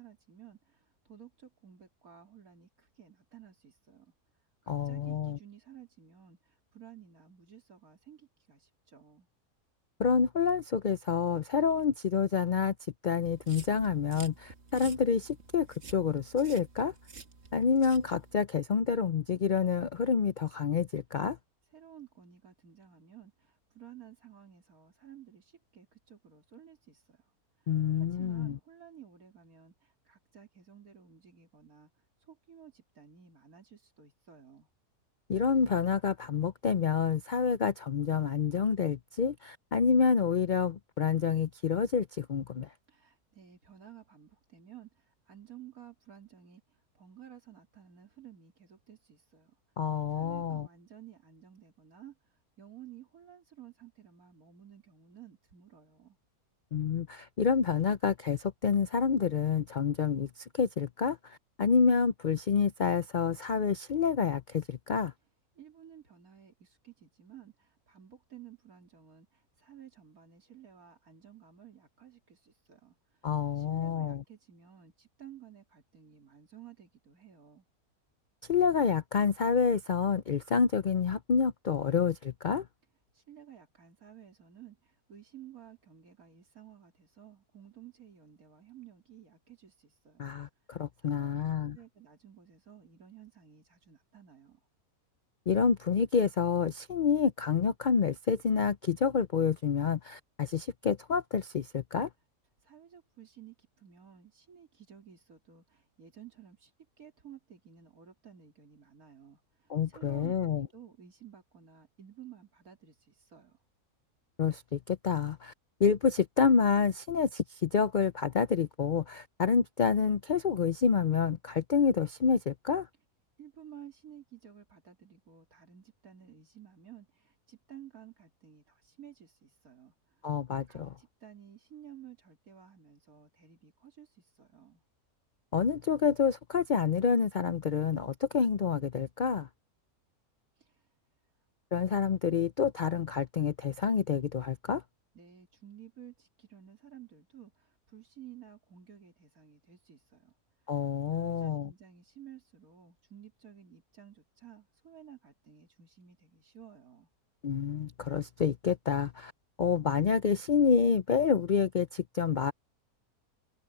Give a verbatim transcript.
사라지면 도덕적 공백과 혼란이 크게 나타날 수 있어요. 갑자기 어, 기준이 사라지면 불안이나 무질서가 생기기가 쉽죠. 그런 혼란 속에서 새로운 지도자나 집단이 등장하면 사람들이 쉽게 그쪽으로 쏠릴까? 아니면 각자 개성대로 움직이려는 흐름이 더 강해질까? 새로운 권위가 등장하면 불안한 상황에서 사람들이 쉽게 그쪽으로 쏠릴 수 있어요. 하지만 음, 혼란이 오래가면 각자 개성대로 움직이거나 소규모 집단이 많아질 수도 있어요. 이런 변화가 반복되면 사회가 점점 안정될지 아니면 오히려 불안정이 길어질지 궁금해. 네, 변화가 반복되면 안정과 불안정이 번갈아서 나타나는 흐름이 계속될 수 있어요. 사회가 어, 완전히 안정되거나 영원히 혼란스러운 상태로만 머무는 경우는 드물어요. 음, 이런 변화가 계속되는 사람들은 점점 익숙해질까? 아니면 불신이 쌓여서 사회 신뢰가 약해질까? 일부는 변화에 익숙해지지만 반복되는 불안정은 사회 전반의 신뢰와 안정감을 약화시킬 수 있어요. 신뢰가 어, 약해지면 집단 간의 갈등이 만성화되기도 해요. 신뢰가 약한 사회에선 일상적인 협력도 어려워질까? 신뢰가 약한 사회에서는 의심과 경계가 일상화가 돼서 공동체의 연대와 협력이 약해질 수 있어요. 아, 사회적 그렇구나. 신뢰가 낮은 곳에서 이런 현상이 자주 나타나요. 이런 분위기에서 신이 강력한 메시지나 기적을 보여주면 다시 쉽게 통합될 수 있을까? 사회적 불신이 깊으면 신의 기적이 있어도 예전처럼 쉽게 통합되기는 어렵다는 의견이 많아요. 어, 새로운 그래. 권위도 의심받거나 일부만 받아들일 수 있어요. 그럴 수도 있겠다. 일부 집단만 신의 지- 기적을 받아들이고 다른 집단은 계속 의심하면 갈등이 더 심해질까? 일부만 신의 기적을 받아들이고 다른 집단을 의심하면 집단 간 갈등이 더 심해질 수 있어요. 어, 각 맞아. 집단이 신념을 절대화하면서 대립이 커질 수 있어요. 어느 쪽에도 속하지 않으려는 사람들은 어떻게 행동하게 될까? 그런 사람들이 또 다른 갈등의 대상이 되기도 할까? 내 중립을 지키려는 사람들도 불신이나 공격의 대상이 될 수 있어요. 사회적 어, 긴장이 심할수록 중립적인 입장조차 소외나 갈등의 중심이 되기 쉬워요. 음, 그럴 수도 있겠다. 어, 만약에 신이 매일 우리에게 직접 말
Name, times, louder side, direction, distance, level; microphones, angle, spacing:
voice 1, 0.0-4.1 4.6-9.3 21.7-27.3 27.6-27.7 28.0-31.9 32.2-34.7 42.9-49.6 50.1-52.2 52.6-56.2 65.5-73.0 73.6-77.7 83.1-90.3 91.0-91.4 91.7-94.6 102.6-106.7 107.0-113.6 123.4-130.3 130.7-134.8 140.6-140.8 145.1-150.3 151.1-157.1, right 10 dB, 70° right, 3.0 m, -54 dB
voice 2, 4.7-5.4 10.0-12.7 13.0-16.9 17.5-21.4 27.7-28.6 35.3-42.7 49.8-50.7 56.7-65.1 73.2-74.2 78.5-82.7 90.2-91.8 95.5-102.1 109.7-110.7 114.4-115.5 115.8-122.9 130.2-130.9 135.5-139.5 141.7-144.8 150.7-151.7 157.4-159.3 159.6-162.5, left 6 dB, 60° left, 0.4 m, -28 dB
sound 1, 13.3-18.4, right 4 dB, 45° right, 1.7 m, -50 dB
omnidirectional pair, 1.6 m